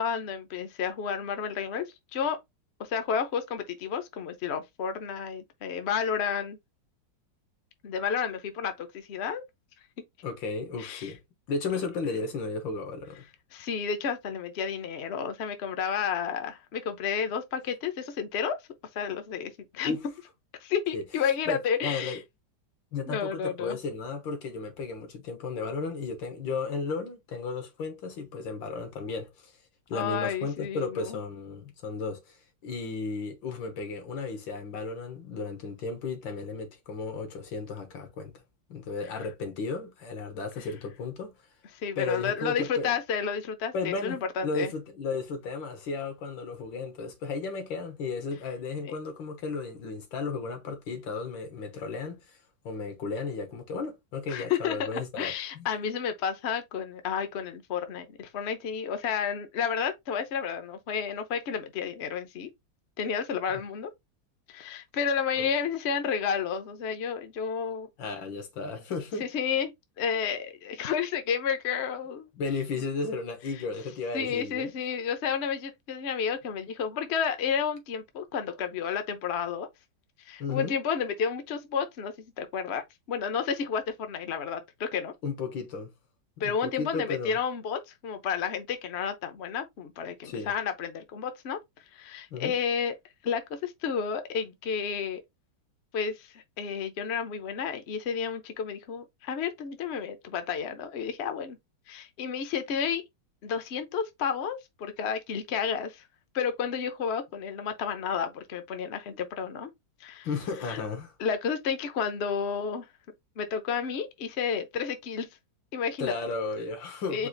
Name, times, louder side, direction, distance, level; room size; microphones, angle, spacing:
voice 1, 0.0-2.4 2.8-6.6 7.8-9.4 10.8-11.1 13.5-18.6 18.9-20.0 20.6-22.2 23.1-23.8 29.9-31.2 40.6-40.7 41.8-44.7 48.8-48.9 54.3-62.5 63.0-63.9 64.5-67.9 69.2-69.7 70.0-72.3 72.7-72.8 74.1-79.7 80.3-85.1 86.4-91.6 91.9-92.9 93.2-95.2 95.9-101.6 101.9-103.0 103.4-106.0 106.3-109.7 110.0-110.3 110.7-110.8 111.2-112.9 113.4-115.3 115.7-116.1 117.1-117.3, left 7 dB, 50° left, 0.8 m, -31 dB
voice 2, 10.2-11.2 11.5-13.2 19.8-20.1 20.9-21.0 21.5-22.2 22.9-29.5 29.9-38.4 38.7-41.3 42.0-42.9 43.7-52.4 52.7-55.7 63.5-63.6 68.0-69.3 72.4-74.7 80.4-80.8 85.2-85.9 86.4-87.4 90.2-90.5 92.3-92.6 109.1-109.2 110.2-111.1 116.0-117.3, left 4 dB, 80° left, 1.9 m, -34 dB
4.8 x 2.5 x 3.8 m
omnidirectional pair, 2.1 m